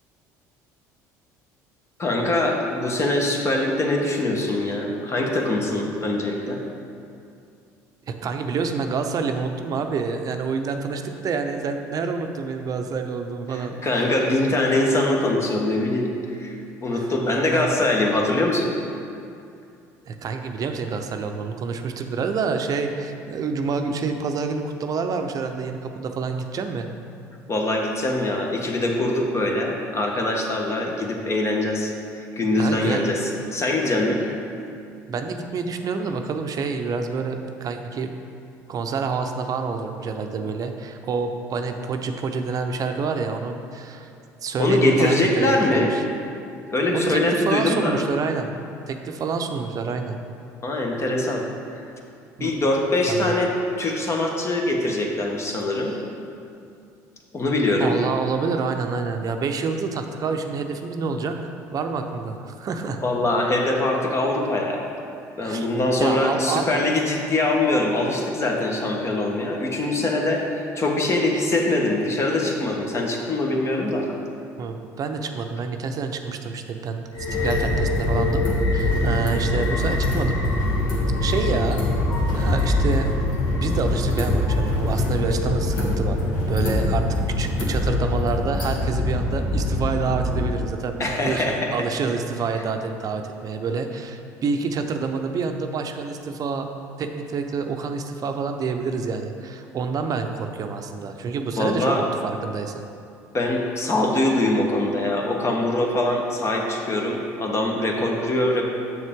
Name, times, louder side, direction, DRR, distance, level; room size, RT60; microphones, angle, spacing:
voice 1, 2.0-6.6 13.5-18.7 27.5-34.2 44.6-45.9 46.7-48.0 50.6-51.4 51.7-51.8 52.4-53.5 53.8-56.0 57.3-58.0 63.0-64.9 65.4-70.4 70.7-74.2 91.0-91.9 101.6-102.0 103.3-108.6, left 2 dB, 35° left, 0 dB, 1.2 m, -23 dB
voice 2, 8.1-14.1 14.7-14.8 16.9-17.0 17.5-17.7 20.1-26.9 32.6-33.1 35.1-38.1 38.7-44.1 44.4-46.0 46.9-47.2 47.5-48.5 48.9-50.2 52.4-52.6 53.1-53.3 55.9-56.0 57.8-61.3 61.7-63.0 65.4-65.7 66.0-66.7 74.6-77.1 77.4-78.4 78.7-80.4 81.2-81.8 82.3-83.2 83.5-86.2 86.5-87.1 87.4-96.7 97.0-102.9, right 5 dB, 45° right, 5 dB, 0.7 m, -27 dB
Train Ambiance, 77.1-90.5, left 2 dB, 60° left, 1.8 m, -23 dB
7.1 x 6.4 x 3.7 m, 2.5 s
hypercardioid pair, 70°, 8 cm